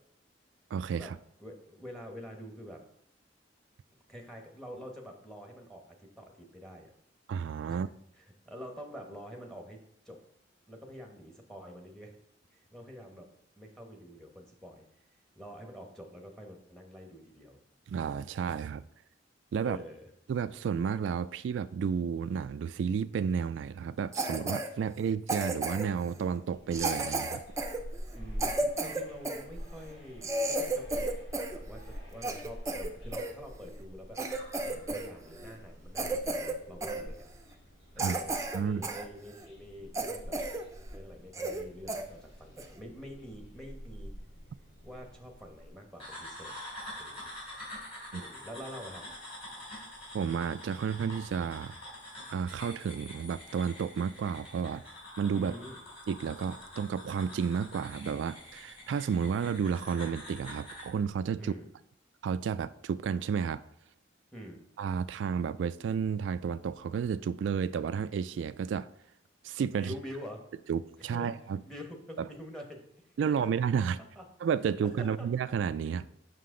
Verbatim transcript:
โอเคแบบครับเวเวลาเวลาดูคือแบบคล้ายๆเราเราจะแบบรอให้มันออกอาทิตย์ต่ออาทิตย์ไม่ได้อะอ่าแล้วเราต้องแบบรอให้มันออกให้จบแล้วก็พยายามหนีสปอยมันเรื่อยๆเราพยายามแบบไม่เข้าไปดูเดี๋ยวคนสปอยรอให้มันออกจบแล้วก็ค่อยแบบนั่งไล่ดูทีเดียวอ่าใช่ครับแล้วแบบเออคือแบบส่วนมากแล้วพี่แบบดูหนังดูซีรีส์เป็นแนวไหนล่ะครับแบบสมมติว่าแนวเอเชียหรือว่าแนวตะวันตกไปเลยอะไรเงี้ยครับอืมจริงๆเราไม่ค่อยไม่ได้จำกัดแบบว่าจะว่าเราชอบแนวไหนคือเราถ้าเราเปิดดูแล้วแบบเหมือนตัวอย่างหรือหน้าหนังมันน่าสนใจเราเราก็ดูเลยอะเอออืไม่ไม่มไม่ไม่ไม่ได้แบบเรื่องอะไรไม่ไม่ได้เลือกมาจากฝั่งไหนไม่ไม่มีไม่มีว่าชอบฝั่งไหนมากกว่าเป็นพิเศษเออแล้วแล้วเราอะครับผมอาจจะค่อนข้างที่จะอ่าเข้าถึงแบบตะวันตกมากกว่าเพราะว่ามันดูอืแบบมอีกแล้วก็ตรงกับความจริงมากกว่าครับแบบว่าถ้าสมมุติว่าเราดูละครโรแมนติกอะครับคนเขาจะจูบอืมเขาจะแบบจูบกันใช่ไหมครับ อืมอ่าทางแบบเวสเทิร์นทางตะวันตกเขาก็จะจุบเลยแต่ว่าทางเอเชียก็จะสิบนาทีบิวบิวเหรอ จะจุบใช่ครับ บิวแบบบิวหน่อย แล้วรอไม่ได้นานถ้าแบบจะจุบกันแล้วมันยากขนาดนี้อะ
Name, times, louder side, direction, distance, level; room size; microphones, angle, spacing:
voice 1, 0.7-1.2 7.3-7.9 17.9-18.8 19.5-19.8 20.3-27.4 38.0-38.2 38.5-38.8 48.1-48.2 50.1-51.8 52.3-54.8 55.2-55.5 56.1-61.5 62.2-63.6 64.8-68.9 69.4-69.9 70.7-71.6 73.2-74.0 74.4-76.1, right 6 dB, 80° right, 0.3 m, -31 dB
voice 2, 1.4-2.8 4.1-6.9 7.7-7.8 8.2-9.8 10.0-10.2 10.7-12.2 12.5-13.3 13.6-14.9 15.4-17.6 19.6-20.1 28.1-31.1 31.5-34.2 34.6-37.3 37.9-40.4 40.9-44.1 44.8-46.6 46.9-47.2 48.1-49.0 55.3-55.8 61.4-61.7 64.3-64.6 69.8-70.4 71.0-71.3 71.6-72.8 73.4-73.5 74.1-74.2 74.8-75.3, equal, 5° left, 1.1 m, -46 dB
Cough, 24.1-24.7 25.3-26.0 26.7-29.4 29.9-30.0 30.2-31.6 31.9-33.3 33.8-33.9 34.2-35.1 35.3-35.6 35.9-36.6 36.8-37.0 37.5-37.6 38.0-39.0 39.4-39.5 39.9-40.6 40.9-41.0 41.3-41.6 41.9-42.0 42.6-42.8, right 2 dB, 15° right, 0.6 m, -33 dB
sound 1, 26.5-45.7, equal, 80° left, 2.8 m, -47 dB
sound 2, 46.0-60.9, left 1 dB, 35° left, 3.3 m, -46 dB
7.5 x 5.9 x 3.8 m
head